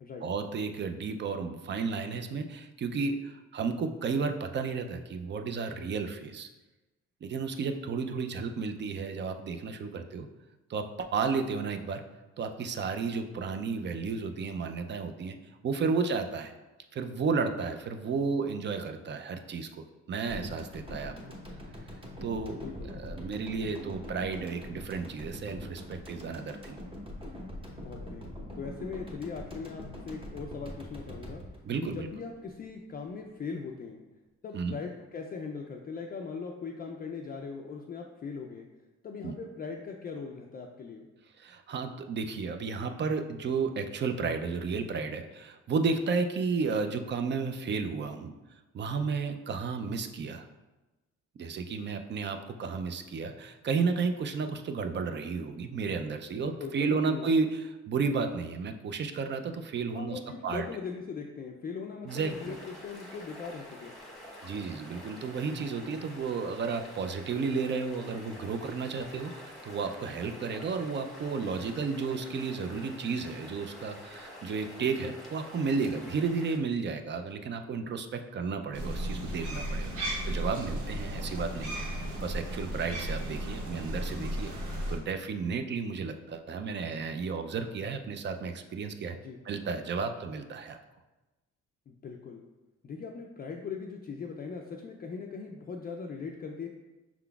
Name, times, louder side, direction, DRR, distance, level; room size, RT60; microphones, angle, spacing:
voice 1, 0.2-6.5 7.2-10.3 10.7-12.0 12.4-15.4 15.6-16.5 16.9-21.1 22.2-22.6 23.0-26.8 31.6-32.1 34.5-34.8 39.2-39.4 41.4-48.3 48.7-50.4 51.4-60.7 62.0-62.6 64.4-81.8 82.2-84.5 84.9-89.2 89.4-90.8, right 4 dB, 40° right, 7 dB, 0.4 m, -32 dB
sound 1, 20.3-32.6 32.9-33.0, left 1 dB, 20° right, 0.9 m, -43 dB
voice 2, 27.8-28.3 28.6-31.4 31.8-34.0 34.4-38.7 39.0-41.1 56.4-57.3 59.9-63.9 89.2-89.4 91.9-92.4 92.8-96.7, left 5 dB, 30° left, 1 dB, 0.4 m, -40 dB
sound 2, 62.1-76.6, left 1 dB, ahead, 1.1 m, -48 dB
sound 3, 78.7-85.0, equal, 70° right, 1.0 m, -34 dB
5.9 x 3.6 x 2.3 m, 1.1 s
cardioid pair, 90°, 30 cm